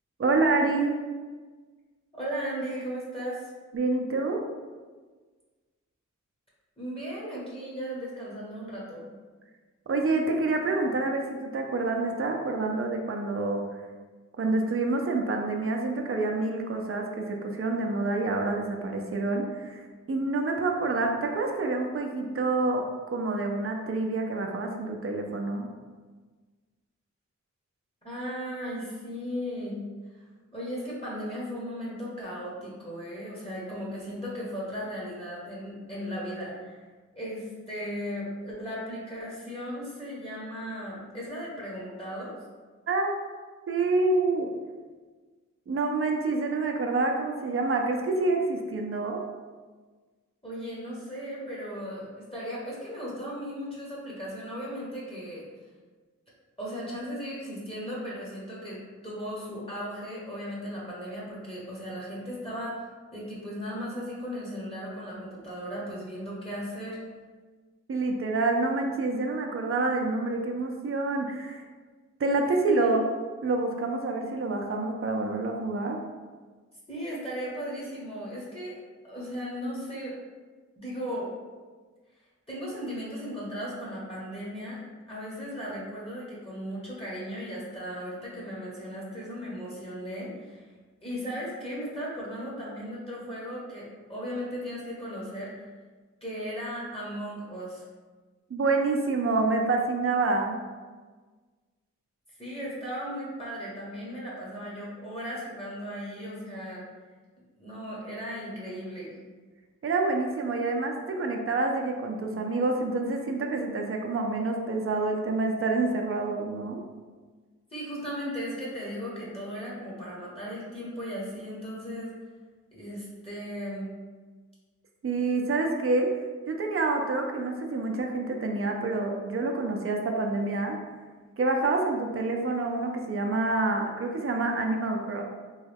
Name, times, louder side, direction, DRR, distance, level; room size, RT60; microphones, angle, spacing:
voice 1, 0.2-1.0 3.7-4.4 9.9-13.6 14.4-25.7 42.9-43.1 43.7-44.5 45.7-49.2 67.9-71.6 72.2-73.0 73.4-76.0 98.5-100.6 109.8-116.8 125.0-126.1 126.5-130.8 131.4-135.2, right 3 dB, 45° right, 2 dB, 0.5 m, -27 dB
voice 2, 2.2-3.5 6.8-9.1 28.0-29.8 30.1-30.2 30.5-36.8 37.1-42.3 50.4-55.4 56.6-62.8 63.1-67.0 72.8-73.0 76.9-78.8 79.0-80.2 80.8-81.3 82.5-84.8 85.1-90.6 91.0-95.7 96.2-97.8 102.4-106.9 107.6-109.1 117.7-122.1 122.7-123.9, equal, 20° left, -6 dB, 1.0 m, -36 dB
3.1 x 2.3 x 3.3 m, 1.4 s
wide cardioid pair, 60°, 30 cm